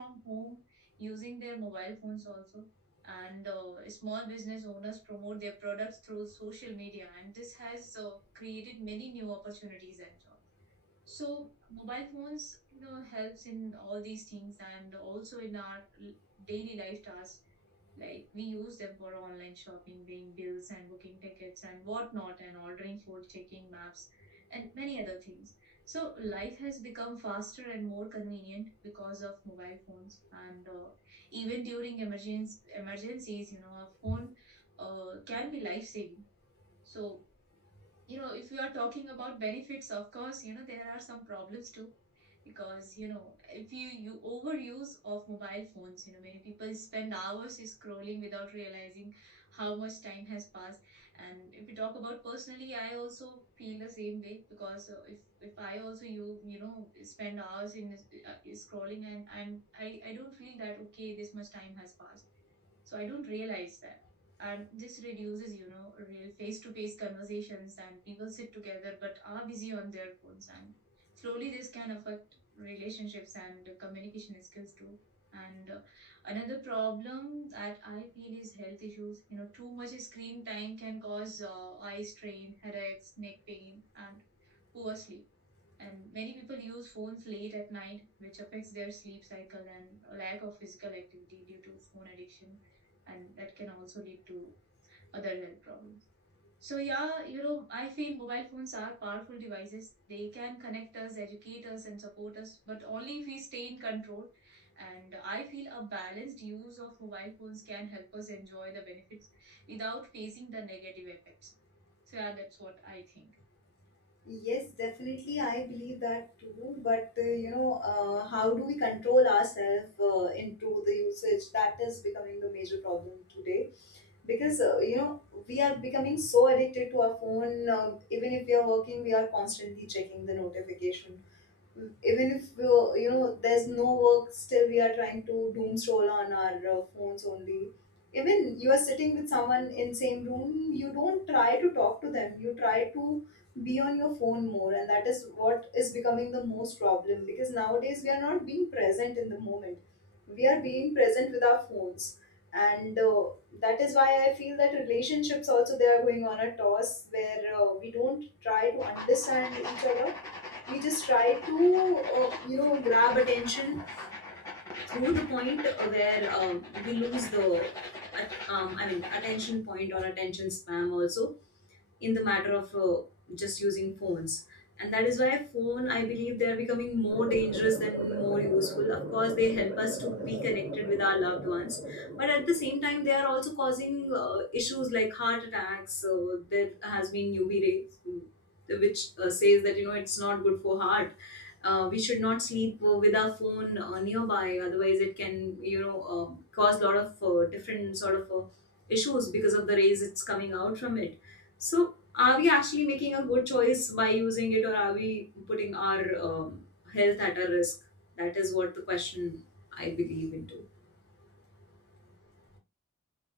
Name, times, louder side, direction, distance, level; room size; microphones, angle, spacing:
voice 1, 0.0-2.6 3.0-10.4 11.1-17.4 18.0-36.2 36.8-37.2 38.1-41.9 42.2-62.2 62.9-64.0 64.4-70.7 71.2-72.2 72.5-75.0 75.3-84.2 84.7-85.2 85.8-92.6 93.1-94.5 94.9-96.0 96.6-111.5 112.1-113.4, right 3 dB, 50° right, 1.4 m, -42 dB
voice 2, 114.3-123.7 124.2-131.2 131.7-137.7 138.1-143.2 143.5-149.7 150.3-152.1 152.5-160.2 160.7-163.8 164.9-167.7 168.1-171.3 172.0-173.0 173.3-174.4 174.8-188.3 188.7-198.4 198.9-201.4 201.6-206.6 206.9-207.7 208.2-209.4 209.7-210.6, left 2 dB, 50° left, 1.0 m, -29 dB
sound 1, 158.8-169.5, left 2 dB, 15° left, 0.7 m, -42 dB
sound 2, 177.1-183.1, right 1 dB, 75° right, 1.3 m, -38 dB
3.8 x 2.5 x 2.2 m
head